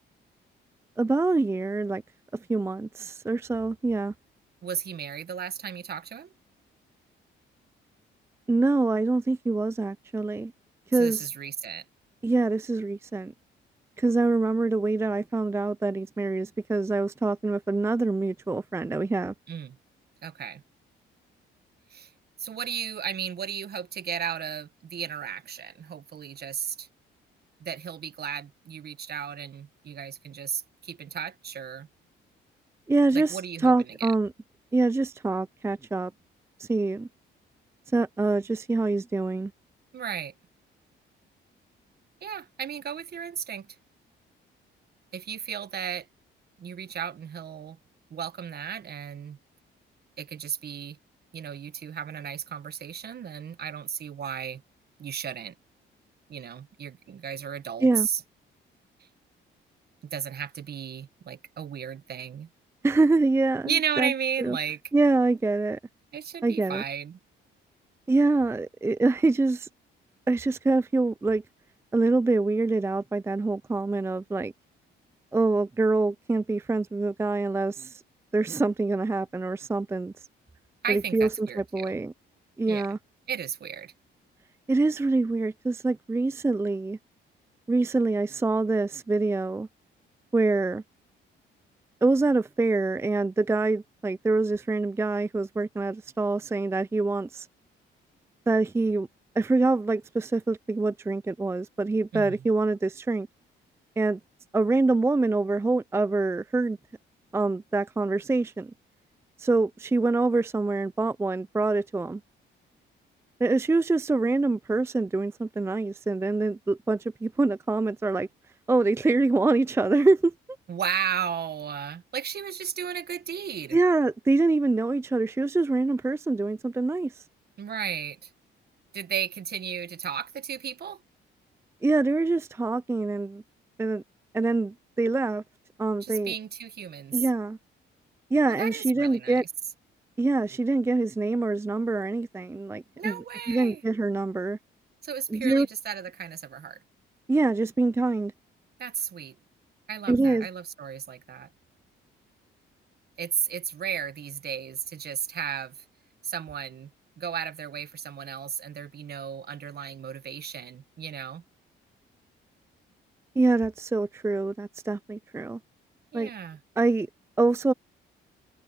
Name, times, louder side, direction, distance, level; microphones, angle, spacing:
voice 1, 1.0-2.0 2.3-4.1 8.5-10.5 10.9-11.3 12.2-13.3 14.0-19.3 32.9-34.3 34.7-36.1 36.6-37.1 37.9-39.5 57.8-58.1 62.8-64.1 64.4-64.6 64.9-65.8 66.4-66.8 68.1-69.7 70.3-71.4 71.9-74.5 75.3-78.0 78.3-80.1 80.9-82.1 82.6-83.0 84.7-87.0 87.7-89.7 90.3-90.8 92.0-97.5 98.5-99.1 99.4-103.3 104.0-104.2 104.5-106.8 107.3-108.7 109.4-112.2 113.4-118.3 118.7-120.3 123.7-127.2 131.8-133.4 133.8-134.0 134.3-135.4 135.8-136.3 137.1-137.6 138.3-139.4 140.2-143.2 143.5-144.6 145.3-145.7 147.3-148.3 150.1-150.5 163.4-165.6 166.1-166.3 166.8-167.1 167.4-167.7, right 3 dB, 15° right, 0.5 m, -25 dB
voice 2, 4.6-6.3 10.9-11.8 19.5-19.8 20.2-20.6 21.9-22.1 22.4-26.9 27.6-31.9 33.1-34.1 39.9-40.3 42.2-43.7 45.1-46.1 46.6-47.8 48.1-49.4 50.2-51.0 51.3-54.6 55.0-55.5 56.3-58.2 60.1-62.5 63.6-64.8 66.1-67.2 80.8-82.0 82.7-82.9 83.3-83.9 102.1-102.4 120.7-123.8 127.6-128.3 128.9-131.0 136.0-137.2 138.5-139.4 143.0-143.8 145.0-146.8 148.8-149.3 149.9-151.5 153.2-155.7 156.2-156.9 157.2-161.4 166.1-166.6, right 8 dB, 55° right, 1.5 m, -34 dB
cardioid pair, 90°, 20 cm